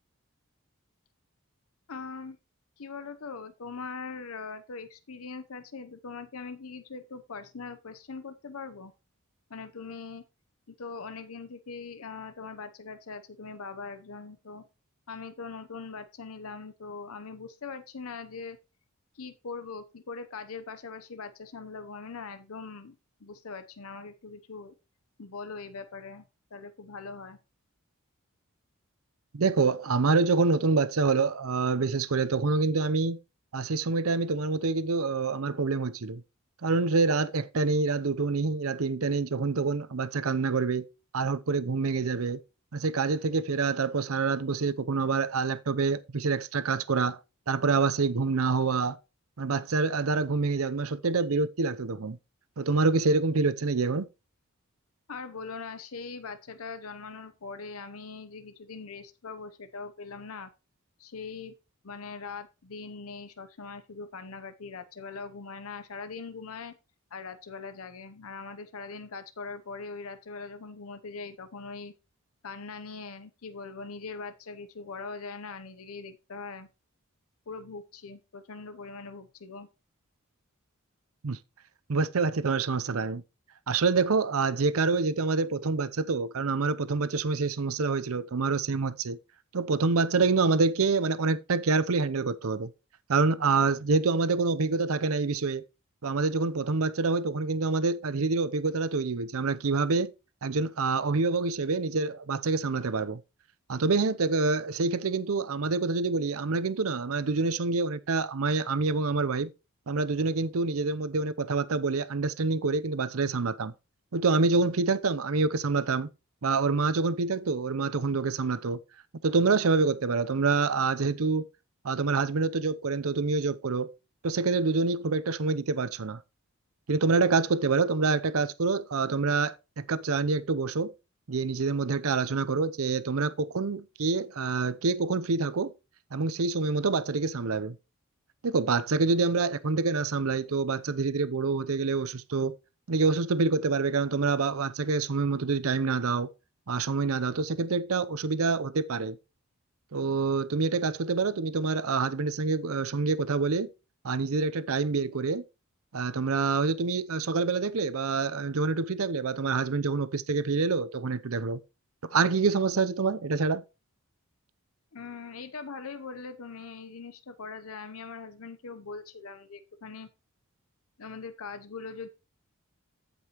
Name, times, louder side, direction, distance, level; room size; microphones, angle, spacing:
voice 1, 1.9-2.4 2.8-8.9 9.5-10.2 10.7-14.6 15.1-18.6 19.1-23.0 23.2-24.7 25.2-27.4 55.1-60.5 61.0-61.5 61.8-66.7 67.1-71.9 72.4-76.7 77.5-79.7 164.9-170.1 171.0-172.1, left 4 dB, 80° left, 0.8 m, -41 dB
voice 2, 29.3-33.2 33.5-36.2 36.6-40.8 41.1-42.4 42.7-47.2 47.5-49.0 49.4-52.2 52.6-54.1 81.2-81.4 81.9-83.2 83.7-89.2 89.5-92.7 93.1-95.6 96.0-100.1 100.4-103.2 103.7-109.5 109.9-113.7 114.1-116.1 116.4-118.8 119.2-121.5 121.8-123.9 124.2-126.2 126.9-130.9 131.3-135.7 136.1-137.8 138.4-142.5 142.9-146.3 146.7-149.2 149.9-153.7 154.0-155.4 155.9-161.6 162.1-163.6, right 4 dB, 75° right, 0.6 m, -26 dB
14.5 x 5.4 x 3.0 m
head